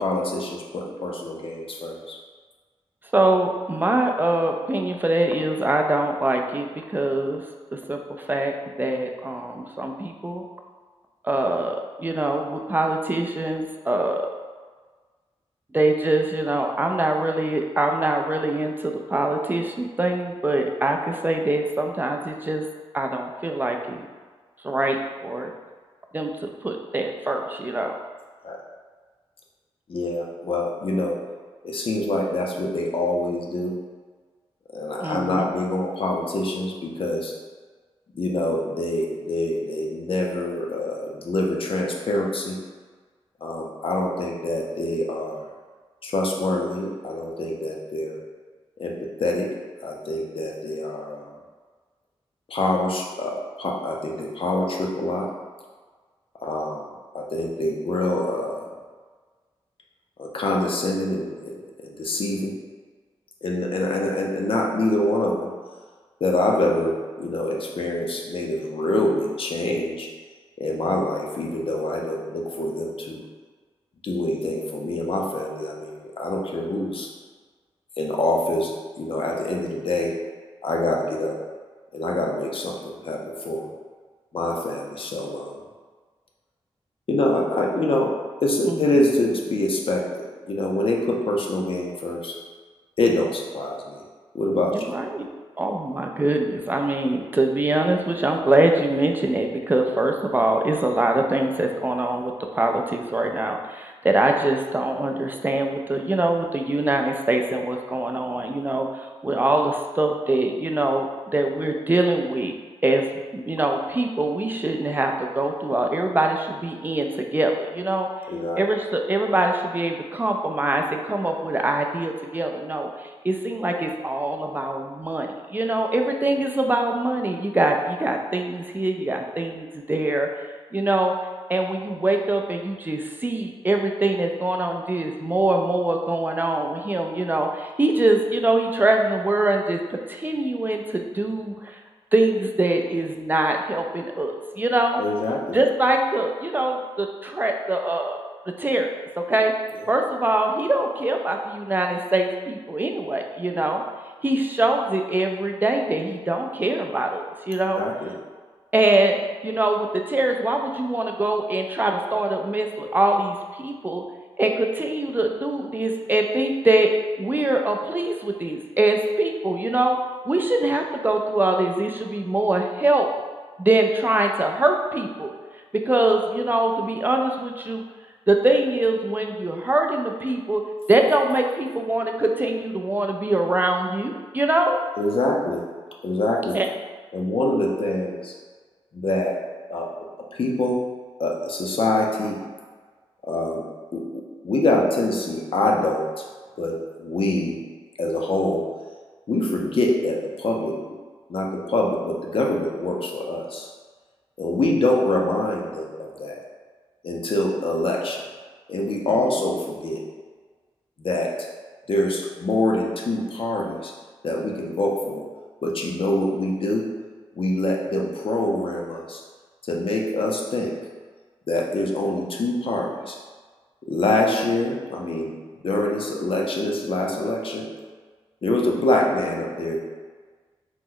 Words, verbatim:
politicians putting personal gains first. So my uh, opinion for that is I don't like it because the simple fact that um, some people, uh, you know, with politicians, uh, they just, you know, I'm not really, I'm not really into the politician thing, but I can say that sometimes it just, I don't feel like it's right for them to put that first, you know. Yeah, well, you know, it seems like that's what they always do. And I, I'm not Mm-hmm. big on politicians because, you know, they they they never uh, deliver transparency. Um, I don't think that they are trustworthy. I don't think that they're empathetic. I think that they are uh, power. Uh, po- I think they power trip a lot. Um, I think they real uh, uh, condescending and, and, and deceiving, and and, and and and not neither one of them that I've ever you know experienced made a real big change in my life. Even though I don't look for them to do anything for me and my family. I mean, I don't care who's in the office. You know, at the end of the day, I gotta get up and I gotta make something happen for my family. So, um, you know, I, I, you know, it's it Mm-hmm. is to be expected. You know, when they put personal gain first, it don't surprise me. What about You're you? right. Oh my goodness. I mean, to be honest with you, I'm glad you mentioned it because first of all, it's a lot of things that's going on with the politics right now that I just don't understand with the, you know, with the United States and what's going on, you know, with all the stuff that, you know, that we're dealing with as, you know, people, we shouldn't have to go through all, everybody should be in together, you know. Every, Exactly. everybody should be able to compromise and come up with an idea together. No, it seems like it's all about money. You know, everything is about money. You got you got things here, you got things there, you know. And when you wake up and you just see everything that's going on, there's more and more going on with him, you know. He just, you know, he traveling the world and just continuing to do things that is not helping us, you know. Exactly. Just like the, you know, the tra- the uh the terrorists, okay? Yeah. First of all, he don't care about the United States people anyway, you know. He shows it every day that he don't care about us, you know. Exactly. And you know, with the terrorists, why would you want to go and try to start a mess with all these people and continue to do this and think that we're uh, pleased with this as people? You know, we shouldn't have to go through all this. It should be more help than trying to hurt people. Because you know, to be honest with you, the thing is, when you're hurting the people, that don't make people want to continue to want to be around you. You know. Exactly, exactly. And, And one of the things that uh, people, uh, society, uh, we got a tendency, I don't, but we as a whole, we forget that the public, not the public, but the government works for us. And we don't remind them of that until election. And we also forget that there's more than two parties that we can vote for. But you know what we do? We let them program us to make us think that there's only two parties. Last year, I mean, during this election, this last election, there was a black man up there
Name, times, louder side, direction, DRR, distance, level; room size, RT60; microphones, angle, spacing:
voice 1, 0.0-2.2 28.4-28.6 29.9-31.2 31.6-33.7 34.7-37.3 38.1-42.6 43.4-45.4 46.0-48.2 48.8-48.9 49.2-49.5 49.8-51.2 52.5-55.3 56.4-56.8 57.1-58.7 60.2-61.6 61.8-62.5 63.4-65.5 66.2-70.1 70.6-73.2 74.0-77.1 78.0-80.1 80.6-81.4 81.9-83.7 84.3-85.6 87.1-88.1 88.4-92.3 93.0-94.0 94.3-95.0 118.3-118.6 145.0-145.6 157.7-158.1 185.0-185.6 186.0-186.5 187.1-188.3 188.9-189.4 189.7-189.9 190.3-190.8 191.2-192.4 193.2-193.6 193.9-196.2 196.6-197.6 198.0-198.6 199.3-200.7 201.3-203.7 204.4-206.4 207.0-208.2 208.7-210.0 211.0-211.5 211.9-213.9 214.2-215.3 215.6-216.8 217.4-219.2 219.7-220.7 221.5-223.2 223.9-225.3 225.6-227.7 228.4-229.8, left 1 dB, 60° left, 0 dB, 0.5 m, -25 dB
voice 2, 3.1-7.4 7.7-10.4 11.2-14.3 15.7-22.7 22.9-24.0 24.6-25.5 26.1-27.9 35.0-35.5 88.7-88.9 94.7-95.3 95.6-112.5 112.8-113.1 113.3-118.1 118.5-130.3 130.7-131.1 131.5-141.8 142.1-145.0 145.5-148.2 148.6-148.9 149.2-149.5 149.9-153.8 154.2-157.8 158.7-159.2 159.4-164.0 164.4-166.9 167.2-170.0 170.3-173.1 173.6-175.3 175.9-177.8 178.3-180.6 180.9-184.8 186.5-186.7 209.1-209.4, right 2 dB, 20° right, 3 dB, 0.3 m, -23 dB
2.9 x 2.0 x 3.7 m, 1.4 s
wide cardioid pair, 90°, 10 cm